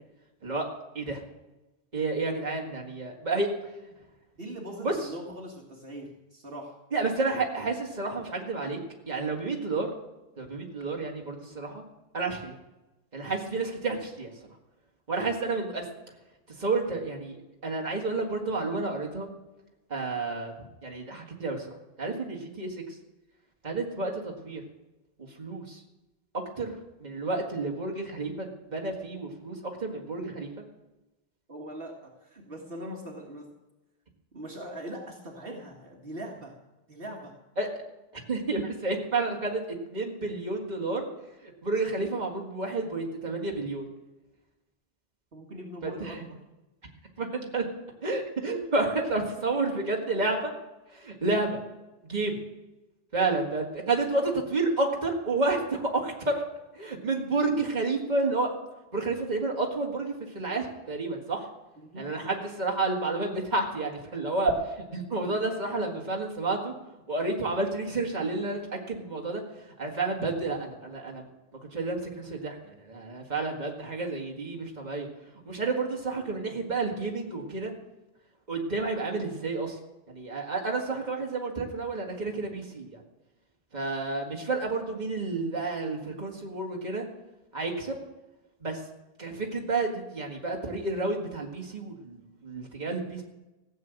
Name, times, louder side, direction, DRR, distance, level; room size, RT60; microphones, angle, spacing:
voice 1, 1.9-3.7 4.8-5.1 6.9-8.8 9.1-9.9 10.4-11.8 12.1-12.6 13.1-14.3 15.1-15.9 16.5-17.4 17.6-19.3 19.9-23.0 23.6-24.6 25.2-25.8 26.6-30.5 37.6-37.7 38.1-39.6 39.9-41.0 41.4-43.9 45.8-46.3 47.2-47.6 48.0-50.5 50.9-51.6 52.0-52.4 53.1-56.4 56.7-58.5 58.9-61.5 62.0-66.7 67.1-71.3 71.7-75.1 75.5-77.7 78.5-79.8 80.1-83.0 83.7-87.1 87.5-88.0 88.6-88.8 89.2-93.2, right 3 dB, 40° right, 0 dB, 2.0 m, -30 dB
voice 2, 4.4-6.8 30.2-30.3 31.5-33.5 34.3-36.6 36.9-37.3 45.3-46.4 61.9-62.1, right 1 dB, 65° right, 0 dB, 1.9 m, -41 dB
15.5 x 7.3 x 8.1 m, 1.0 s
omnidirectional pair, 1.1 m